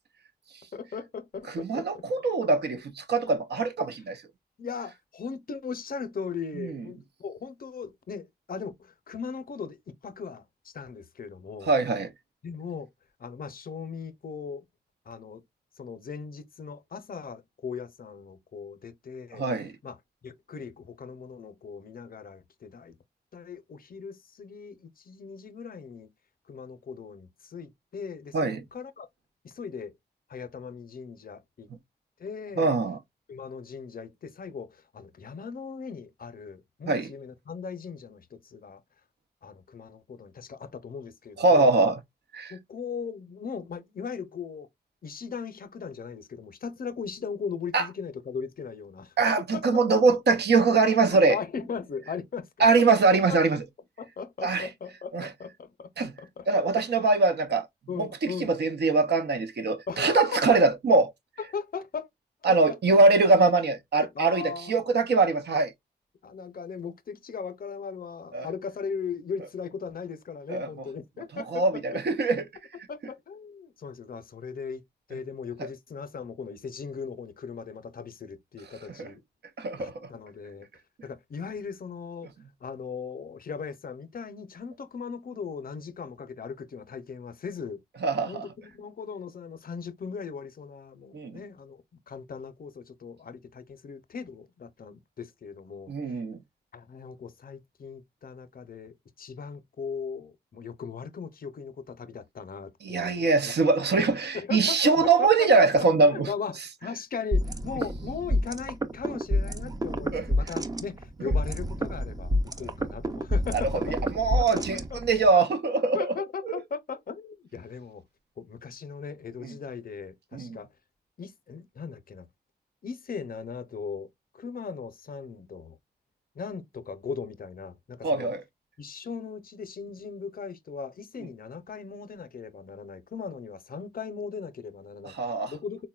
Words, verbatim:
熊野古道だけでふつかとかもありかもしれないですよ。いや、本当におっしゃる通り、うん、もう本当ね、あ、でも、熊野古道で一泊はしたんですけれども、はいはい。でも、あの、まあ、正味、こう、あの、その前日の朝、高野山をこう出て、はい。まあ、ゆっくりこう他のものもこう見ながら来て、だいたいお昼過ぎ、いちじ、にじぐらいに熊野古道に着いて、で、そこはい。から急いで早玉見神社行って、あ熊野神社行って、最後、あの山の上にある、日あ、はい。本一有名な三大神社の一つが、あの熊野古道に確かあったと思うんですけれどはいはいも、はい。そこの、まあ、いわゆるこう、石段百段じゃないですけども、ひたすらこう石段をこう登り続けないとたどり着けないような。あ、僕も登った記憶があります、そあれ。ります、ありますか。あります、あります、あります。あれ、ただ、だから私の場合は、なんか、うん、目的地はうん。全然わかんないんですけど、ただ疲れた。もう、あの、言われるがままにあ歩いた記あ憶だけはあります。はい。あ、なんかね、目的地がわからないまま歩かされるより辛いことはないですからね、本当に。もう、どこみたいな。そうですよ。だからそれで行って、でも翌はい。日の朝もこの伊勢神宮の方に車でまた旅するっていう形だったので、だからいわゆるその、あの、平林さんみたいにちゃんと熊野古道を何時間もかけて歩くっていうような体験はせず、本当熊野古道のそのさんじゅっぷんぐらいで終わりそうな、もううんね、あの、簡単なコースをちょっと歩いて体験する程度だったんですけれども、うん。あのこう最近行った中で一番こう、もう良くも悪くも記憶に残った旅だったなっていういやいや、すばそれは一生の思い出じゃないですか、そんなもん。まあまあ、確かに、もう、もう行かないかもしれないなって思いつつ、またね、呼ばれることがあれば行こうかなと。なるほど。いや、もう十分でしょいや、でも、こう昔のね、江戸う。時代で、うん。確か、い、んなんだっけな、伊勢ななど、熊野さんど、なんとかごどみたいな、なんかその、はいはい。一生のうちで信心深い人は、伊勢うん。にななかいも出なければならない、熊野にはさんかいも出なければならない、どはこどこ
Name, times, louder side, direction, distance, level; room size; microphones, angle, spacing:
voice 1, 0.7-2.0 4.6-9.8 10.0-11.7 12.4-12.9 13.2-14.7 15.1-15.4 15.8-19.4 19.8-20.0 20.2-23.0 23.3-26.1 26.5-29.1 29.4-29.9 30.3-31.7 32.2-32.7 33.3-38.8 39.4-41.7 42.5-44.7 45.0-49.1 49.5-50.0 51.1-52.7 53.1-53.4 54.0-55.9 56.2-57.1 57.9-58.5 59.9-60.6 61.4-62.1 62.5-62.8 64.0-64.9 66.2-72.0 72.9-74.8 75.1-79.2 79.8-80.7 81.0-82.3 82.6-87.8 88.3-91.8 92.1-96.2 96.7-104.1 104.3-114.0 114.3-115.0 115.9-118.0 118.4-120.7 121.2-122.3 122.8-124.1 124.3-125.8 126.4-128.3 128.8-135.9, left 6 dB, 60° left, 0.5 m, -38 dB
voice 2, 1.5-4.2 6.6-6.7 11.7-12.1 19.3-19.7 28.3-28.6 32.6-33.0 36.9-37.1 41.4-42.0 42.3-42.5 47.7-47.9 49.2-51.4 52.6-53.6 54.4-54.7 55.1-55.3 56.0-56.1 56.5-57.7 58.0-61.1 62.4-65.7 68.3-68.5 70.5-70.7 71.5-72.5 79.0-79.1 79.6-79.9 88.0-88.4 91.1-91.4 95.9-96.4 102.8-106.3 110.1-110.2 111.2-111.3 113.5-113.6 114.2-116.1 116.5-116.6 119.4-119.5 120.3-120.6 128.0-128.4 135.2-135.5, right 3 dB, 80° right, 0.6 m, -23 dB
sound 1, 107.3-115.3, left 1 dB, 20° right, 0.4 m, -28 dB
3.8 x 2.1 x 2.3 m
wide cardioid pair, 75°, 17 cm